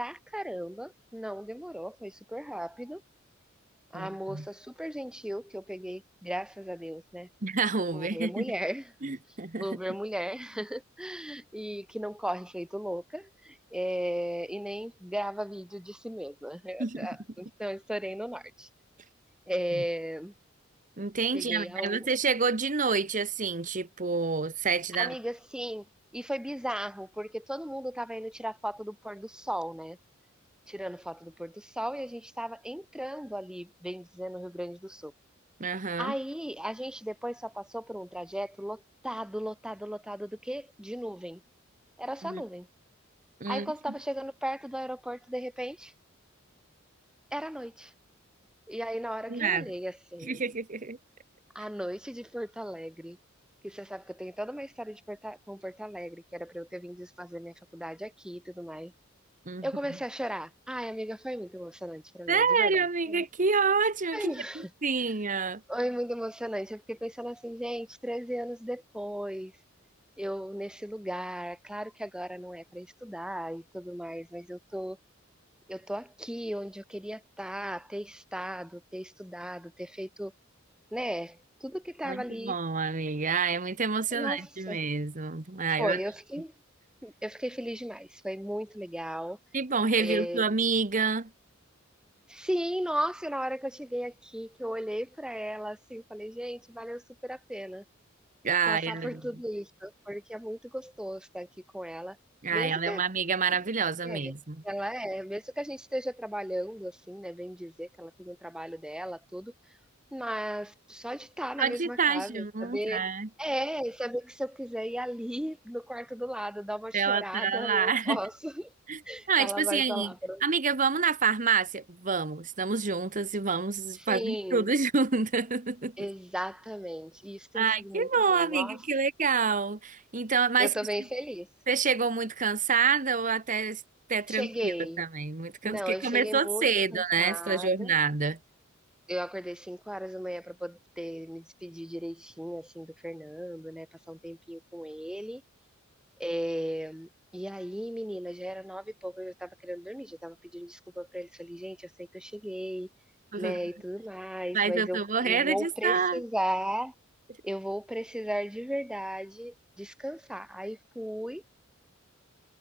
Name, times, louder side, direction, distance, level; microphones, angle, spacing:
voice 1, 0.0-3.0 3.9-7.3 7.9-8.9 9.6-18.7 19.5-20.3 21.3-22.1 25.0-25.9 26.1-30.0 30.7-35.1 36.0-41.4 42.0-42.7 43.5-45.9 47.3-47.9 48.7-50.4 51.5-53.2 53.6-58.9 59.6-62.8 63.1-63.2 64.1-64.7 65.7-69.5 70.2-75.0 75.7-80.3 80.9-82.6 84.1-84.8 85.8-86.5 87.0-89.4 90.0-90.4 92.3-97.8 98.7-101.5 101.7-102.2 102.5-103.0 104.0-104.3 104.6-109.5 110.1-113.1 113.4-118.7 119.1-120.4 124.0-124.7 126.0-128.8 130.6-131.5 134.3-135.0 135.6-137.9 139.1-145.4 146.2-152.9 153.4-156.9 157.4-161.5, equal, 5° right, 4.5 m, -36 dB
voice 2, 3.9-4.5 7.4-8.4 9.0-9.7 16.8-17.1 19.8-19.9 21.0-25.1 35.6-36.1 42.2-42.4 43.4-43.7 49.3-49.7 50.2-51.0 59.5-59.6 62.3-65.6 82.1-86.0 89.5-91.3 98.4-99.2 102.4-104.6 111.6-113.3 116.9-118.2 118.9-119.0 119.3-120.1 120.4-126.0 127.5-130.7 131.7-133.8 134.1-134.7 135.0-138.4 153.3-153.6 154.5-156.2, right 5 dB, 40° right, 1.3 m, -28 dB
head